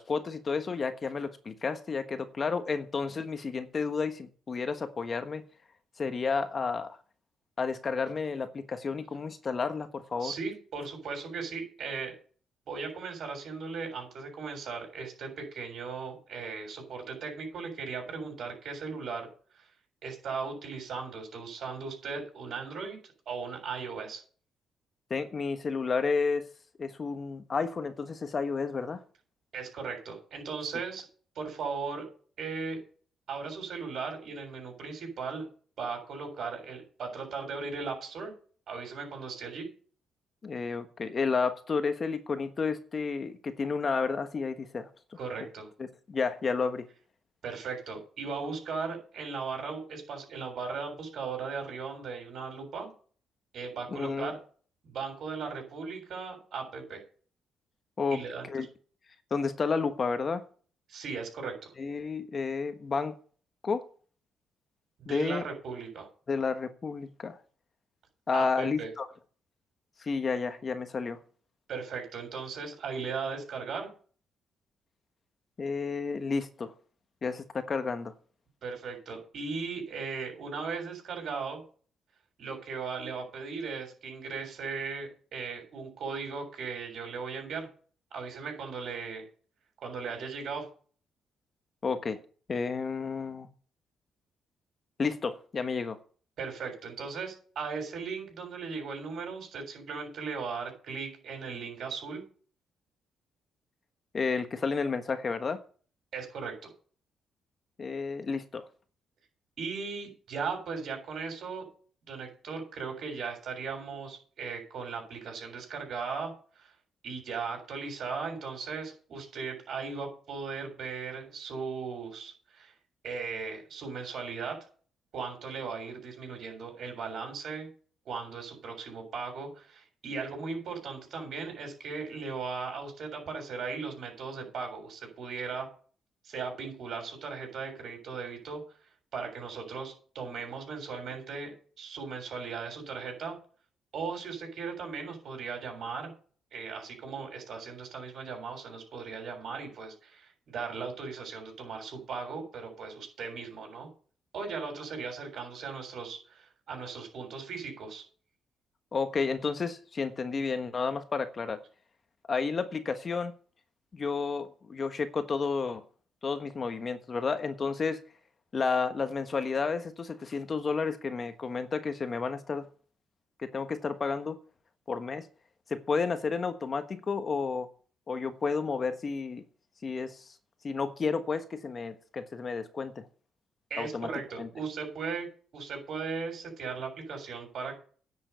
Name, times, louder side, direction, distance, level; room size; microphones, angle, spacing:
voice 1, 0.0-5.4 6.0-7.0 7.6-10.3 25.1-26.5 26.8-29.0 40.4-44.9 45.8-46.9 53.9-54.3 58.0-58.2 58.5-58.7 59.3-60.4 61.8-63.1 63.6-63.8 65.1-65.4 66.3-67.4 68.3-69.1 70.0-71.2 75.6-76.7 77.2-78.1 91.8-92.2 92.5-93.5 95.0-96.0 104.1-105.6 107.8-108.7 158.9-161.6 162.3-163.3 163.9-165.8 166.2-168.0 168.5-172.7 173.4-174.4 174.9-175.3 175.7-177.7 178.1-179.4 179.8-180.2 180.6-183.0 183.8-184.1 184.4-184.5, left 5 dB, 40° left, 1.4 m, -31 dB
voice 2, 10.2-12.1 12.7-19.3 20.0-23.0 23.3-24.2 29.5-31.0 31.4-32.1 32.4-32.8 33.3-35.5 35.8-38.3 38.7-39.7 45.2-45.7 47.4-52.9 53.5-54.4 54.8-57.0 58.1-58.7 60.9-61.7 65.0-66.1 68.3-68.9 71.7-73.9 78.6-81.6 82.4-87.7 88.1-89.3 89.8-90.7 96.4-102.2 106.1-106.7 109.6-111.7 112.1-116.3 117.0-122.7 123.0-124.6 125.1-127.7 128.1-135.7 136.2-138.6 139.1-143.4 143.9-146.1 146.5-153.9 154.3-158.0 183.7-185.3 185.5-187.8, right 5 dB, 65° right, 7.1 m, -37 dB
10.5 x 7.3 x 6.9 m
cardioid pair, 90°, 0 cm